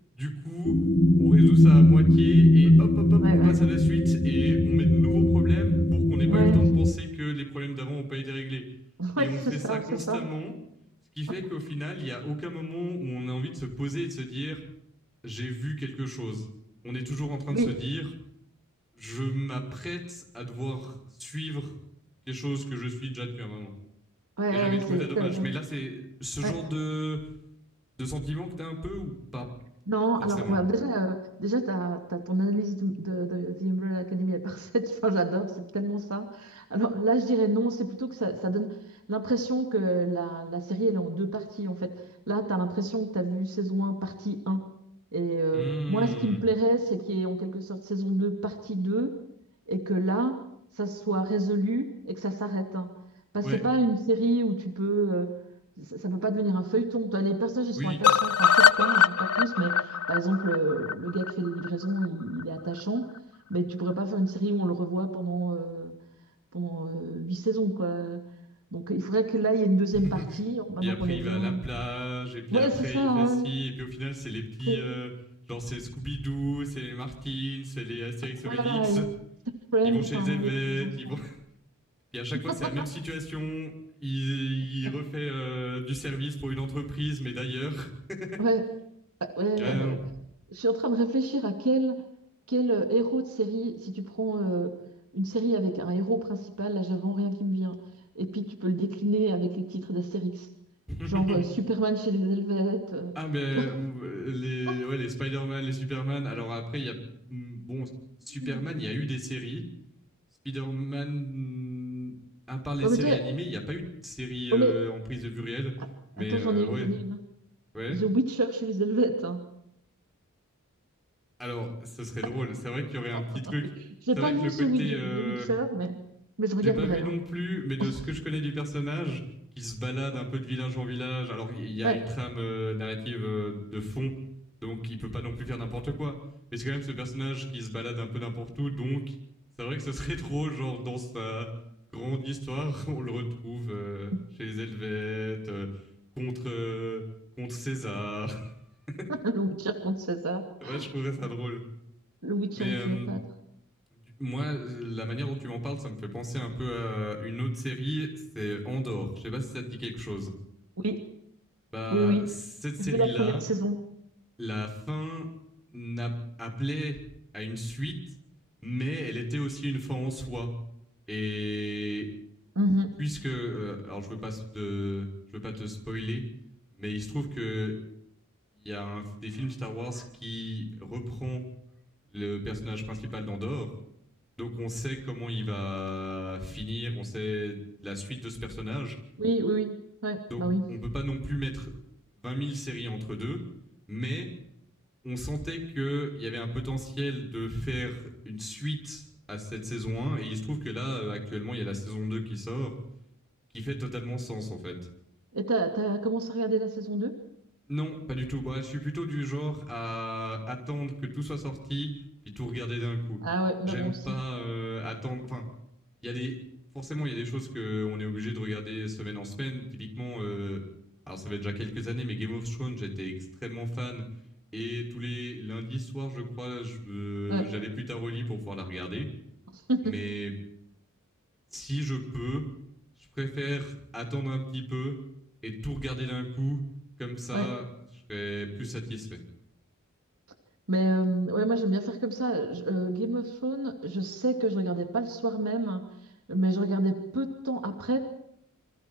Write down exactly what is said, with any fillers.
Du coup, on résout ça à moitié et hop, hop, hop, ouais, on ouais. passe à la suite et on met de nouveaux problèmes pour qu'on n'ait pas ouais. eu le temps de penser que les problèmes d'avant n'ont pas été réglés. Ouais, et on fait ça, ça constamment, ça. Ce qui fait qu'au final, il n'y a aucun moment où on a envie de se poser et de se dire « j'ai vu quelque chose ». On est toujours en train de oui. se dire « je m'apprête à devoir suivre quelque chose que je suis déjà depuis un moment ». Ouais, et j'avais trouvé ça dommage. Mais là, c'est ce ouais. genre de, de sentiment que tu as un peu ou pas? Non, forcément. alors ouais, déjà, euh, déjà tu as ton analyse de, de, de The Umbrella Academy est parfaite, enfin, j'adore, c'est tellement ça. Alors là, je dirais non, c'est plutôt que ça, ça donne l'impression que la, la série elle est en deux parties en fait. Là, tu as l'impression que tu as vu saison un, partie un. Et euh, mmh. moi, là, ce qui me plairait, c'est qu'il y ait en quelque sorte saison deux, partie deux, et que là, ça soit résolu et que ça s'arrête. Hein. Parce que ouais. c'est pas une série où tu peux. Euh, ça ne peut pas devenir un feuilleton. Toi, les personnages, ils sont oui. attachants, enfin, certains, pas tous, mais par exemple, le, le gars qui fait les livraisons, il, il est attachant, mais tu pourrais pas faire une série où on le revoit pendant, euh, pendant euh, huit saisons, quoi. Donc il faudrait que là, il y ait une deuxième partie. Et après, il va à la plage, et puis ouais, après, ça, il fait ci, et puis au final, c'est les petits. Euh, genre, c'est Scooby-Doo, c'est les Martins, c'est les Astérix Obélix. Ouais, ils vont chez les évêques, ils vont. Et à chaque fois, c'est la même situation. Il, il refait euh, du service pour une entreprise, mais d'ailleurs. ouais. ouais euh, je suis en train de réfléchir à quel, quel héros de série, si tu prends euh, une série avec un héros principal, là, j'ai vraiment rien qui me vient. Et puis, tu peux le décliner avec les titres d'Astérix. Genre euh, Superman chez les Helvètes. Euh. Ah, mais euh, les, ouais, les Spider-Man, les Superman. Alors après, il y a. Bon, Superman, il y a eu des séries. Spider-Man. À part les oh, séries animées, il n'y a pas eu de série euh, oh, mais... en prise de vue réelle. Ah, mais attends, j'en ai euh, ouais. une. Ouais. The Witcher chez les Helvètes. Hein. Alors, ce serait drôle. C'est vrai qu'il y aurait un petit truc. J'ai pas vu ce côté, euh... Witcher, mais, mais je regarde. J'ai pas vu non plus, mais de ce que je connais du personnage, qui se balade un peu de village en village. Alors, il y a ouais. une trame euh, narrative euh, de fond, donc il peut pas non plus faire n'importe quoi. Mais c'est quand même ce personnage qui se balade un peu n'importe où, donc c'est vrai que ce serait drôle, genre dans sa grande histoire, on le retrouve euh, chez les Helvètes, euh, contre, euh, contre César. Le Witcher contre César. Ouais, je trouverais ça drôle. Le Witcher contre euh, moi, la manière dont tu m'en parles, ça me fait penser un peu à une autre série, c'est Andor. Je sais pas si ça te dit quelque chose. Oui. Bah, oui, oui. Cette série-là, la, la fin appelait à une suite, mais elle était aussi une fin en soi. Et mm-hmm. puisque, euh, alors je veux pas te, je veux pas te spoiler, mais il se trouve que il y a un, des films Star Wars qui reprend le personnage principal d'Andor, donc on sait comment il va finir, on sait la suite de ce personnage. Oui, oui, oui. Ouais, donc bah oui. on peut pas non plus mettre vingt mille séries entre deux, mais on sentait qu'il y avait un potentiel de faire une suite à cette saison un, et il se trouve que là, actuellement, il y a la saison deux qui sort, qui fait totalement sens, en fait. Et t'as, t'as commencé à regarder la saison deux? Non, pas du tout. Bon, je suis plutôt du genre à attendre que tout soit sorti, et tout regarder d'un coup. Ah ouais, j'aime pas euh, attendre... Enfin, il y a des... Forcément, il y a des choses qu'on est obligé de regarder semaine en semaine. Typiquement, euh, alors ça fait déjà quelques années, mais Game of Thrones, j'étais extrêmement fan. Et tous les lundis soirs, je crois, je, ouais. j'allais plus tard au lit pour pouvoir la regarder. Mais si je peux, je préfère attendre un petit peu et tout regarder d'un coup. Comme ça, ouais. je serais plus satisfait. Mais euh, ouais, moi, j'aime bien faire comme ça. Je, euh, Game of Thrones, je sais que je regardais pas le soir même, mais je regardais peu de temps après.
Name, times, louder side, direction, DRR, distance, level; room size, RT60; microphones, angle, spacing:
voice 1, 0.1-0.8 1.2-8.6 9.2-10.5 11.2-14.6 15.2-16.4 16.8-18.1 18.9-21.7 22.3-23.7 24.5-27.2 28.0-29.5 30.4-30.6 45.5-46.4 53.4-53.6 57.8-58.0 69.9-70.2 70.8-75.1 75.5-79.0 79.8-81.4 82.1-83.7 84.0-88.4 89.6-90.0 100.9-101.5 103.1-107.9 108.3-109.6 110.4-112.1 112.5-115.7 116.1-116.9 117.7-118.0 121.4-123.7 124.2-125.5 126.6-129.2 129.6-134.2 134.6-136.2 136.5-139.1 139.6-141.5 141.9-144.1 144.4-145.7 146.2-147.0 147.4-148.5 148.9-149.1 150.6-151.6 152.6-153.1 154.2-160.3 161.7-162.3 162.6-163.4 164.4-165.3 165.7-166.1 166.4-167.0 167.3-168.0 168.6-170.5 171.1-172.1 173.0-176.2 176.7-177.8 178.5-181.4 182.1-183.7 184.4-189.0 190.3-190.4 190.7-191.7 192.1-193.4 193.9-194.3 195.0-202.7 203.5-204.8 207.7-211.9 212.4-213.2 213.7-215.4 216.0-216.4 216.7-220.6 221.1-224.0 224.5-229.1 229.8-230.3 231.5-232.4 233.2-235.0 235.4-236.6 237.0-237.6 238.1-239.2, equal, ahead, 2 dB, 6.1 m, -34 dB
sound 1, 0.7-6.9, left 1 dB, 30° left, 1.2 m, -19 dB
voice 2, 3.2-3.5 6.3-6.7 9.0-10.2 17.5-17.7 24.4-25.5 26.4-26.5 29.9-38.7 39.1-41.9 42.3-44.6 45.1-49.1 49.7-50.4 50.8-52.9 53.3-55.3 55.8-63.1 63.5-65.9 66.5-68.2 68.7-71.7 72.5-73.5 74.7-74.8 78.5-79.0 79.7-81.2 82.5-82.6 88.4-88.6 89.2-90.0 90.5-92.0 92.5-94.7 95.1-97.8 98.1-100.5 101.1-103.1 103.5-103.7 104.7-104.8 108.4-108.6 112.8-113.2 114.5-114.7 116.2-117.2 117.9-119.4 124.1-126.0 126.4-127.1 127.8-127.9 131.8-132.0 149.1-150.8 152.2-153.2 160.8-161.0 161.9-162.2 162.8-163.8 172.6-172.9 189.2-189.8 190.0-190.6 205.3-207.1 213.2-214.0 227.3-227.5 229.5-229.9 237.3-237.5 240.7-245.8 246.3-248.0, right 2 dB, 75° right, 5 dB, 2.7 m, -28 dB
sound 2, 58.0-62.1 62.4-62.5 62.8-62.9 63.2-63.3, left 8 dB, 85° left, 0.9 m, -23 dB
28.5 x 26.0 x 4.5 m, 0.73 s
head